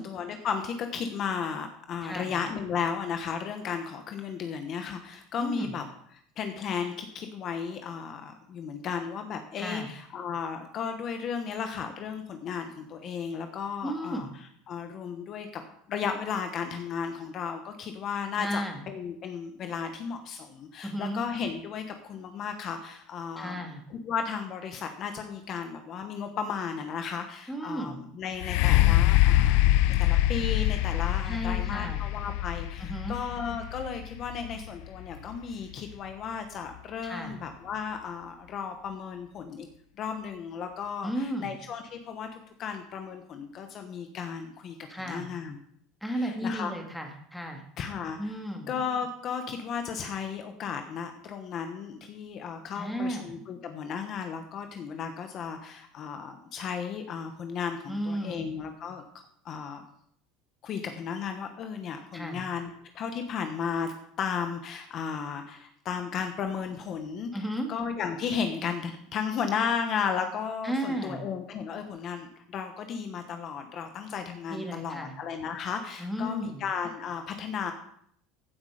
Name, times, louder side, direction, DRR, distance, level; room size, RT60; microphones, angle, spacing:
voice 1, 0.0-5.8 6.1-14.3 14.7-15.6 15.9-23.6 23.9-29.7 30.0-39.7 40.0-44.8 45.0-45.6 46.1-46.7 47.8-48.3 48.7-59.0 59.4-59.8 60.6-62.7 62.9-67.3 67.7-77.7, left 6 dB, 40° left, 6 dB, 1.2 m, -34 dB
voice 2, 2.0-2.4 5.4-5.7 9.6-9.9 13.8-14.3 18.4-18.8 20.8-21.2 23.4-23.8 27.5-28.0 31.3-32.1 32.8-33.2 37.0-37.4 41.0-41.6 44.9-45.3 46.0-47.6 48.2-48.7 52.7-53.3 57.9-58.5 62.1-62.4 67.3-67.7 70.6-71.2 74.5-75.1 76.0-76.6, equal, ahead, 2 dB, 2.2 m, -34 dB
sound 1, 28.4-36.1 36.8-36.9, left 15 dB, 65° left, 0.4 m, -25 dB
15.5 x 8.3 x 5.0 m, 0.67 s
supercardioid pair, 145°, 0 cm